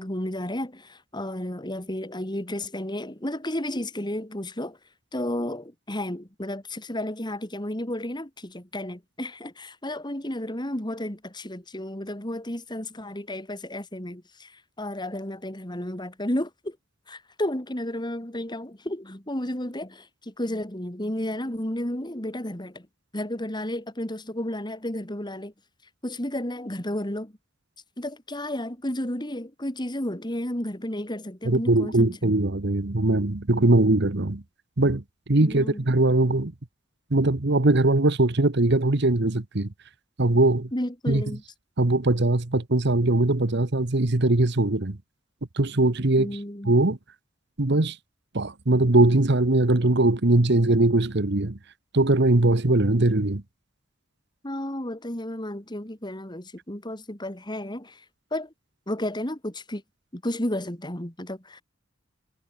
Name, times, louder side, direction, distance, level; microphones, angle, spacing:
voice 1, 0.0-4.8 5.1-16.8 17.1-22.9 23.1-25.5 26.0-27.3 28.0-32.4 35.4-35.8 40.7-41.4 46.2-46.7 54.4-58.0 58.3-58.5 58.9-59.8 60.1-61.6, left 1 dB, 20° left, 3.1 m, -32 dB
voice 2, 31.4-34.4 34.8-35.0 35.3-36.5 37.1-39.7 40.2-40.7 41.1-41.2 41.8-45.0 45.5-46.4 46.6-47.0 47.6-48.0 48.3-51.6 51.9-53.4, right 2 dB, 60° right, 1.3 m, -21 dB
head